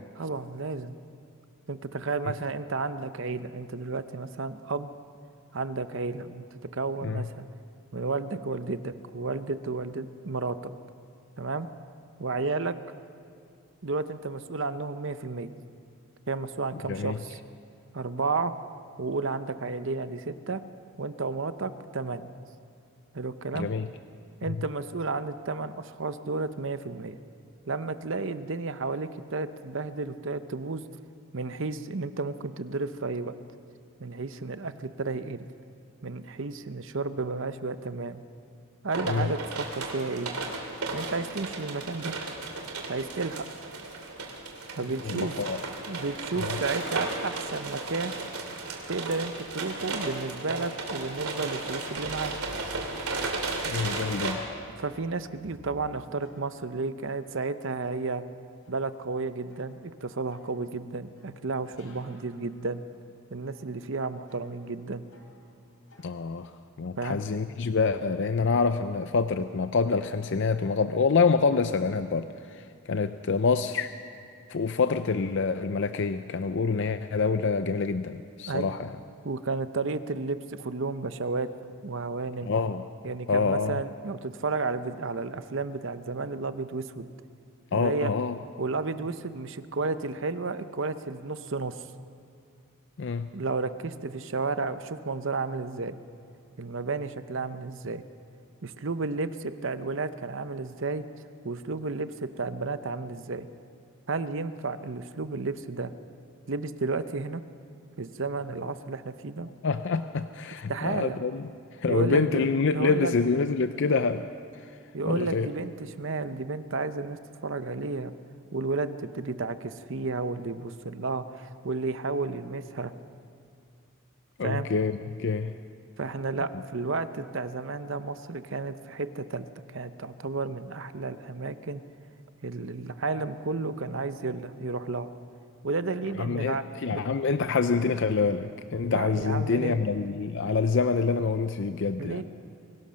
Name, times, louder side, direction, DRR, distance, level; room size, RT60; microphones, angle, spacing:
voice 1, 0.2-0.9 1.7-4.9 5.5-7.5 7.9-10.7 11.4-11.7 12.2-12.7 13.8-15.5 16.3-17.4 17.9-18.5 19.0-20.6 21.0-22.3 23.1-23.7 24.4-27.2 27.7-30.8 31.3-33.3 34.0-35.5 36.0-38.2 38.8-40.3 40.9-42.2 42.9-43.4 44.8-45.3 45.9-48.2 48.9-52.3 54.8-58.2 58.7-62.8 63.3-65.0 67.0-67.2 78.5-78.7 79.2-81.5 81.8-82.5 83.0-87.1 87.7-88.1 88.6-91.8 93.3-96.0 96.6-98.0 98.6-101.1 101.4-103.5 104.1-105.9 106.5-107.4 108.0-109.5 110.7-111.2 111.9-112.4 112.7-113.2 114.9-118.1 118.5-122.9 124.4-124.7 126.0-131.8 132.4-135.1 135.6-137.0 138.9-139.8 142.0-142.2, right 3 dB, 60° right, 12 dB, 0.8 m, -32 dB
voice 2, 23.5-23.9 24.5-24.6 39.0-39.3 45.0-45.6 53.7-54.4 66.0-66.5 66.8-73.9 74.5-78.9 82.5-82.8 83.3-83.8 87.7-88.4 93.0-93.3 109.6-111.5 111.8-114.3 115.0-115.5 124.4-124.9 125.2-125.5 136.2-136.6 136.8-142.2, left 4 dB, 55° left, 10 dB, 0.5 m, -26 dB
sound 1, 38.9-54.3, right 3 dB, 85° right, 2.8 m, -34 dB
sound 2, 51.9-66.2, equal, 90° left, 3.4 m, -52 dB
24.0 x 17.5 x 6.4 m, 2.4 s
head